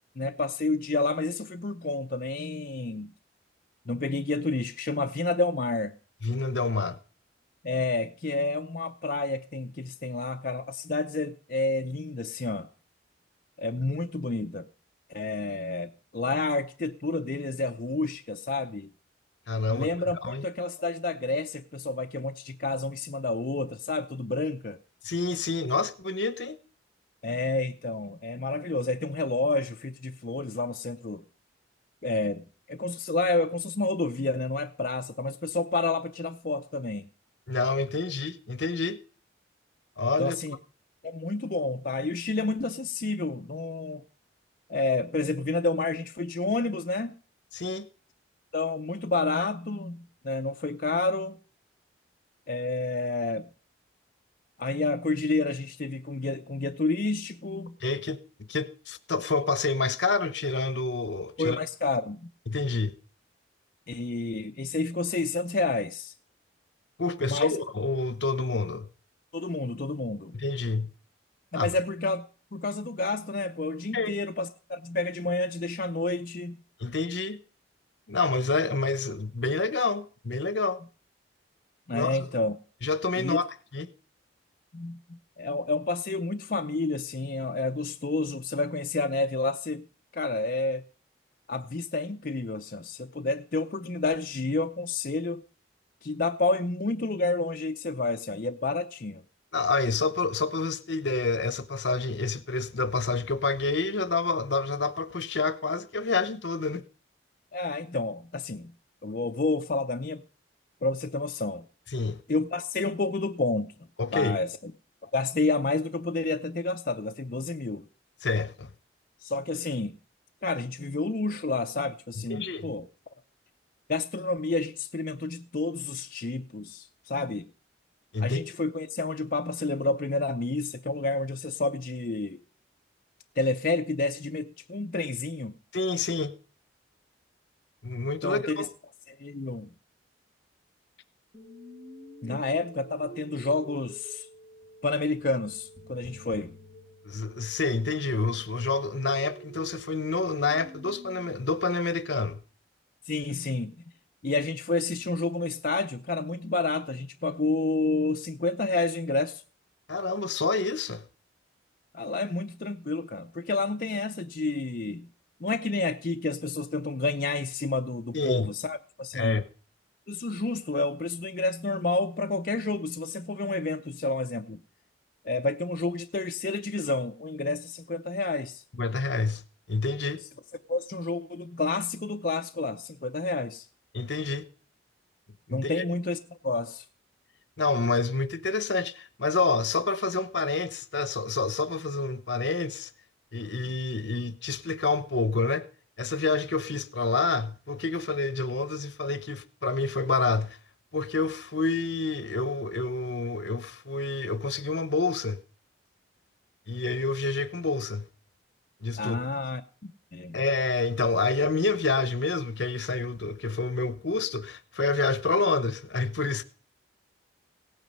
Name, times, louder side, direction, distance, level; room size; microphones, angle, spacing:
voice 1, 0.2-3.1 3.9-5.9 7.6-12.7 13.6-14.7 15.1-18.9 19.7-24.8 27.2-31.2 32.0-32.4 32.7-37.0 40.2-40.6 41.0-44.0 44.7-47.2 48.5-51.4 52.5-53.5 54.6-57.8 61.4-62.3 63.9-66.1 67.2-67.6 69.3-70.4 71.5-72.3 72.5-76.6 81.9-82.6 83.2-83.4 84.7-89.9 90.1-90.8 91.5-95.4 96.0-99.2 107.5-108.7 109.0-110.2 110.8-111.6 112.3-113.7 114.1-114.5 115.0-117.8 119.2-120.0 120.4-122.9 123.9-127.5 128.2-132.4 133.4-135.5 138.2-138.7 139.1-139.7 142.2-144.3 144.8-146.5 153.1-153.7 154.2-159.4 161.9-165.1 165.4-169.4 170.1-174.6 175.2-178.6 180.7-183.7 185.5-186.8 209.0-210.4, left 3 dB, 50° left, 0.6 m, -29 dB
voice 2, 6.2-7.0 19.5-19.9 20.2-20.4 25.0-26.6 37.5-39.0 40.0-40.4 47.5-47.9 57.8-58.2 58.5-61.6 62.5-62.9 67.0-68.9 70.3-70.9 71.5-71.7 73.9-74.1 76.8-77.4 78.1-80.8 81.9-82.2 82.8-83.5 83.7-83.9 99.5-106.8 111.9-112.2 114.0-114.4 118.2-118.7 122.3-122.7 128.1-128.5 135.7-136.3 137.8-138.7 142.3-142.4 147.0-152.4 159.9-161.0 168.1-168.5 169.1-169.5 178.8-180.2 183.9-184.4 185.5-185.9 187.6-192.9 193.3-195.7 196.0-200.6 200.9-205.4 206.7-208.1 208.8-209.2 210.3-216.4, left 4 dB, 75° left, 0.8 m, -28 dB
sound 1, 141.3-151.3, equal, 30° right, 4.1 m, -48 dB
16.5 x 8.9 x 5.4 m
head